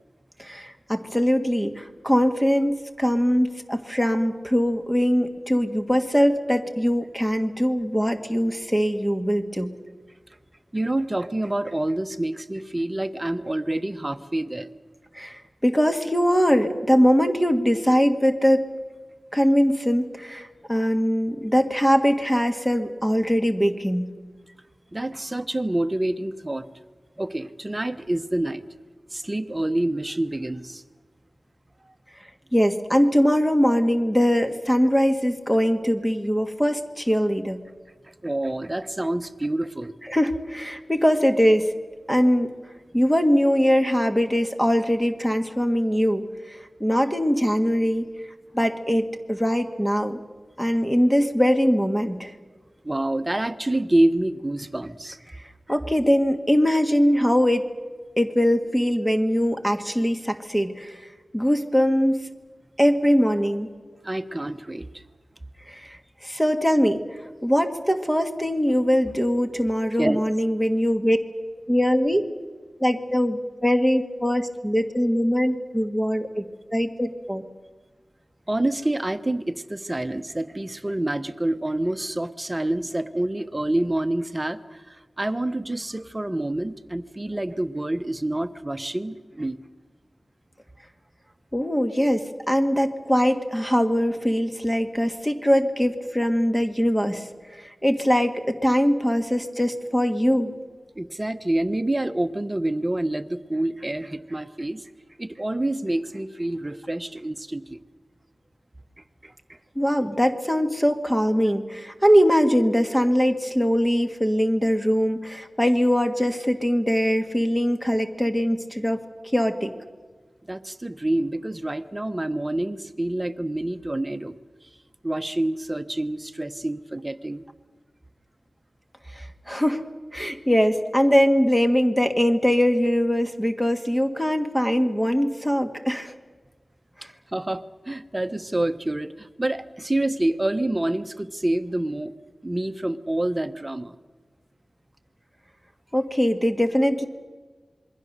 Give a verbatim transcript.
Absolutely. Confidence comes from proving to yourself that you can do what you say you will do. You know, talking about all this makes me feel like I'm already halfway there. Because you are. The moment you decide with a convincing, um, that habit has uh, already begun. That's such a motivating thought. Okay, tonight is the night. Sleep early mission begins. Yes, and tomorrow morning the sunrise is going to be your first cheerleader. Oh, that sounds beautiful. Because it is. And your new year habit is already transforming you. Not in January, but it right now and in this very moment. Wow, that actually gave me goosebumps. Okay, then imagine how it it will feel when you actually succeed. Goosebumps every morning. I can't wait. So tell me, what's the first thing you will do tomorrow Yes. morning when you wake early? Like the very first little moment you were excited for. Honestly, I think it's the silence, that peaceful, magical, almost soft silence that only early mornings have. I want to just sit for a moment and feel like the world is not rushing me. Oh, yes, and that quiet hour feels like a secret gift from the universe. It's like time passes just for you. Exactly, and maybe I'll open the window and let the cool air hit my face. It always makes me feel refreshed instantly. Wow, that sounds so calming. And imagine the sunlight slowly filling the room while you are just sitting there feeling collected instead of chaotic. That's the dream because right now my mornings feel like a mini tornado, rushing, searching, stressing, forgetting. Yes, and then blaming the entire universe because you can't find one sock. Haha, that is so accurate. But seriously, early mornings could save the mo- me from all that drama. Okay, they definitely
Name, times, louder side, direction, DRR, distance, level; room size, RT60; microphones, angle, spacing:
voice 1, 0.4-9.7 15.1-18.7 19.3-24.1 32.5-37.6 40.1-41.7 42.1-42.5 42.9-46.2 46.5-48.1 48.5-50.2 50.6-52.3 55.7-57.7 58.2-61.0 61.3-62.3 62.8-63.7 65.7-67.0 67.4-71.2 71.7-72.2 72.8-76.4 76.7-77.4 91.5-100.5 109.7-119.0 119.3-119.7 129.1-129.8 130.1-136.1 145.9-147.1, equal, 10° left, 6 dB, 1.7 m, -22 dB
voice 2, 10.7-14.7 24.9-26.7 27.2-28.6 29.1-30.8 38.0-39.9 52.8-55.2 64.0-65.0 70.0-70.2 78.5-89.6 101.0-104.9 105.2-107.8 109.2-109.6 120.5-124.4 125.0-127.5 137.3-142.1 142.4-143.9, right 1 dB, 25° right, 10 dB, 1.1 m, -27 dB
27.0 x 22.0 x 6.8 m, 1.4 s
wide cardioid pair, 65°, 0 cm